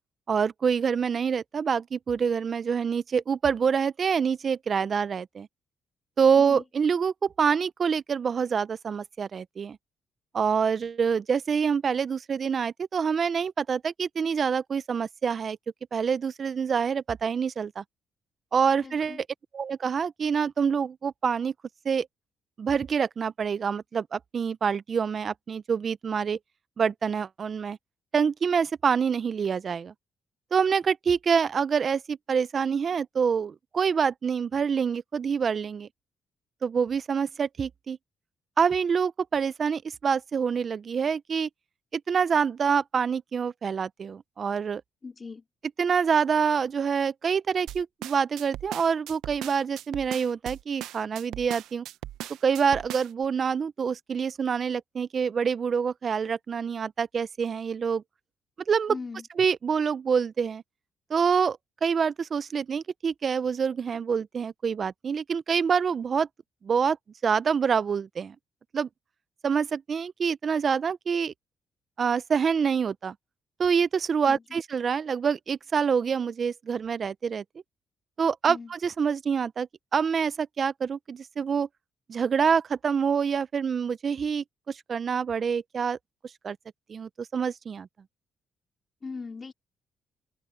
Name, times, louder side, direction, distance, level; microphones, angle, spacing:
voice 1, 0.3-5.5 6.2-9.8 10.3-15.6 15.9-17.8 18.5-19.3 19.5-21.5 21.8-22.1 22.6-26.4 26.8-27.8 28.1-29.9 30.5-35.9 36.6-38.0 38.6-41.5 41.9-44.8 45.8-51.9 52.4-58.0 58.7-59.0 59.4-60.6 61.1-66.3 66.6-67.0 67.2-68.4 68.7-68.9 69.4-71.3 72.0-73.1 73.6-77.4 78.2-81.7 82.1-86.0 86.4-86.6 86.9-87.9, right 6 dB, 45° right, 0.5 m, -26 dB
voice 2, 18.8-19.2 45.0-45.4 58.9-59.2 74.3-74.6 78.5-78.7 89.0-89.5, left 4 dB, 35° left, 2.3 m, -39 dB
sound 1, 47.7-53.3, right 14 dB, 90° right, 0.7 m, -39 dB
cardioid pair, 90°, 0 cm